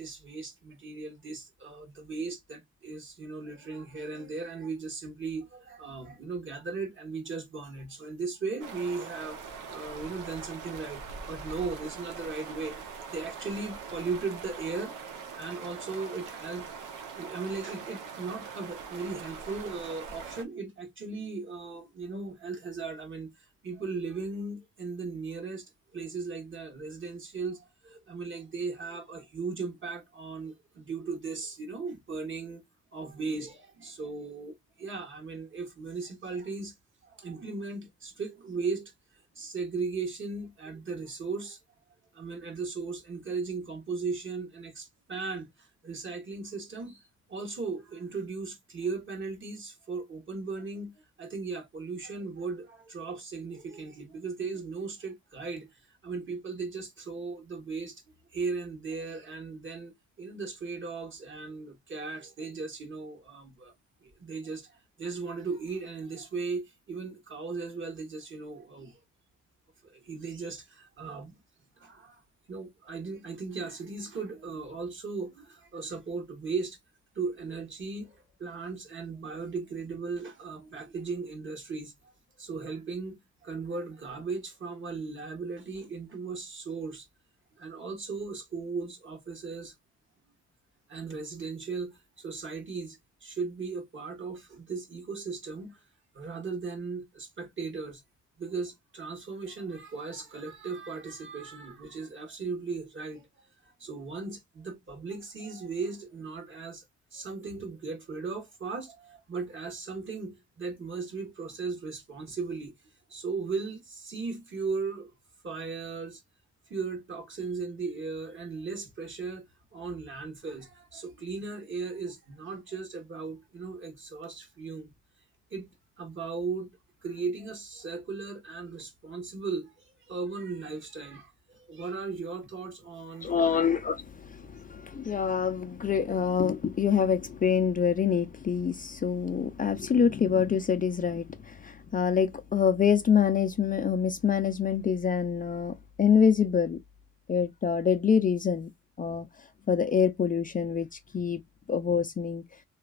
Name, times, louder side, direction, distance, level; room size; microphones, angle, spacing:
voice 1, 0.0-9.4 9.7-14.9 15.4-32.6 32.9-36.7 37.0-38.9 39.3-41.6 42.1-58.0 58.3-63.7 64.0-69.0 69.8-71.3 71.8-72.2 72.5-76.8 77.1-81.9 82.4-87.1 87.6-89.7 90.9-95.8 96.1-98.0 98.4-103.5 103.8-106.8 107.1-112.7 113.1-115.1 115.4-116.2 116.7-124.9 125.5-125.7 126.0-126.7 127.0-133.5 134.4-134.6, right 4 dB, 40° right, 1.5 m, -37 dB
sound 1, 8.6-20.4, right 5 dB, 90° right, 1.0 m, -42 dB
voice 2, 133.2-146.8 147.3-148.7 149.0-149.3 149.7-151.4 151.7-152.4, left 7 dB, 30° left, 0.4 m, -26 dB
3.3 x 3.0 x 2.4 m
cardioid pair, 90°, 30 cm